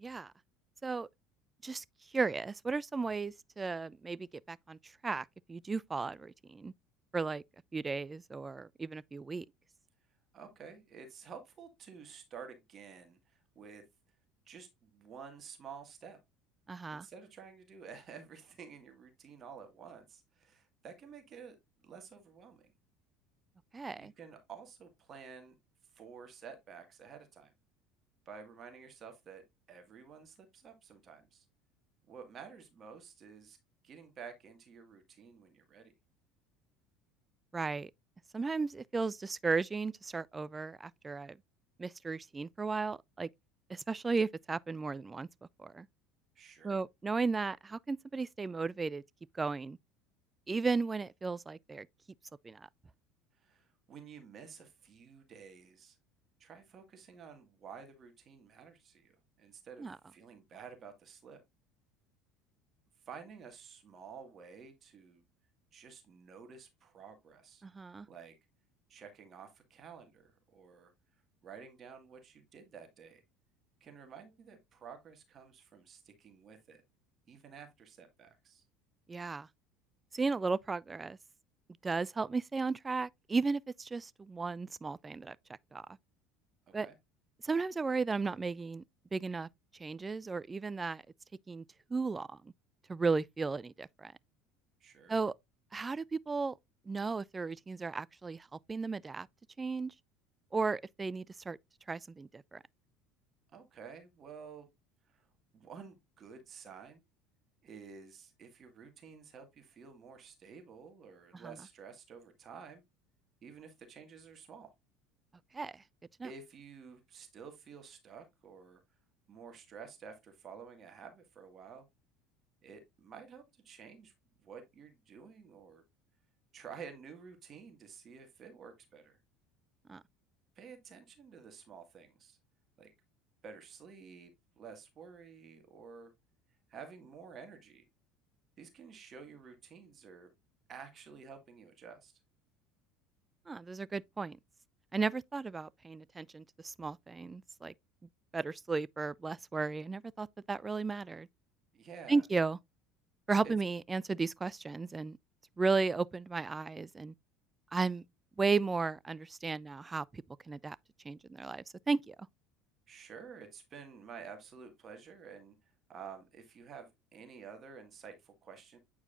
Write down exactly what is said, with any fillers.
Yeah. So, just curious, what are some ways to maybe get back on track if you do fall out of routine for like a few days or even a few weeks? Okay, it's helpful to start again with just one small step Uh huh. instead of trying to do everything in your routine all at once. That can make it less overwhelming. You Okay. can also plan for setbacks ahead of time by reminding yourself that everyone slips up sometimes. What matters most is getting back into your routine when you're ready. Right. Sometimes it feels discouraging to start over after I've missed a routine for a while, like, especially if it's happened more than once before. Sure. So, knowing that, how can somebody stay motivated to keep going even when it feels like they keep slipping up? When you miss a few days, try focusing on why the routine matters to you instead of No. feeling bad about the slip. Finding a small way to just notice progress, Uh huh. like checking off a calendar or writing down what you did that day, can remind you that progress comes from sticking with it, even after setbacks. Yeah. Seeing a little progress does help me stay on track, even if it's just one small thing that I've checked off. But Okay. sometimes I worry that I'm not making big enough changes or even that it's taking too long to really feel any different. Sure. So, how do people know if their routines are actually helping them adapt to change or if they need to start to try something different? Okay. Well, one good sign is if your routines help you feel more stable or less Uh-huh. stressed over time, even if the changes are small. Okay, good to know. If you still feel stuck or more stressed after following a habit for a while, it might help to change what you're doing or try a new routine to see if it works better. Uh, Pay attention to the small things like better sleep, less worry, or having more energy. These can show your routines are actually helping you adjust. huh, those are good points. I never thought about paying attention to the small things like better sleep or less worry. I never thought that that really mattered. Yeah, Thank you for helping it's me answer these questions, and it's really opened my eyes, and I'm way more understand now how people can adapt to change in their lives. So thank you. sure, it's been my absolute pleasure. And um, if you have any other insightful questions,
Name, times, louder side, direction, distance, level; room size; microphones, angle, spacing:
voice 1, 0.0-0.3 0.8-1.1 1.6-1.8 2.1-6.7 7.1-7.4 7.7-9.5 16.7-17.1 23.7-24.1 37.5-37.9 38.3-41.4 41.8-43.3 43.7-45.3 45.6-45.9 46.6-49.0 49.3-49.8 50.5-51.9 52.4-52.7 59.8-60.0 67.6-68.1 79.1-79.5 80.1-81.2 81.8-85.4 85.7-85.9 86.7-86.9 87.4-88.8 89.1-89.5 89.8-91.0 91.5-91.6 91.9-92.5 92.9-94.1 95.1-95.3 95.7-96.5 96.9-99.3 99.6-99.9 100.5-101.6 101.9-102.6 111.3-111.5 115.5-115.8 116.2-116.3 129.9-130.0 143.5-144.4 144.9-147.7 148.3-151.3 152.1-152.6 153.3-155.2 155.6-157.1 157.7-158.0 158.4-160.8 161.0-162.2, right 4 dB, 20° right, 0.3 m, -35 dB
voice 2, 10.3-13.8 14.5-16.2 16.9-21.6 21.8-22.7 24.0-25.5 26.0-27.5 28.3-29.4 29.7-31.5 32.0-33.6 33.8-35.9 46.4-46.8 53.4-56.0 56.4-61.4 63.1-65.2 65.7-67.6 68.1-68.3 68.9-70.9 71.4-73.2 73.8-76.8 77.3-78.6 86.7-86.9 94.8-95.2 103.5-104.7 105.1-105.3 105.5-107.0 107.6-112.8 113.4-114.7 116.2-118.8 119.3-121.9 122.6-124.1 124.4-125.8 126.5-129.2 130.6-132.4 132.8-132.9 133.4-136.1 136.7-137.8 138.6-140.3 140.7-142.2 151.7-152.2 153.4-153.5 162.9-165.6 165.9-168.8, right 6 dB, 40° right, 1.7 m, -51 dB
8.8 x 4.7 x 2.4 m
hypercardioid pair, 75°, 0 cm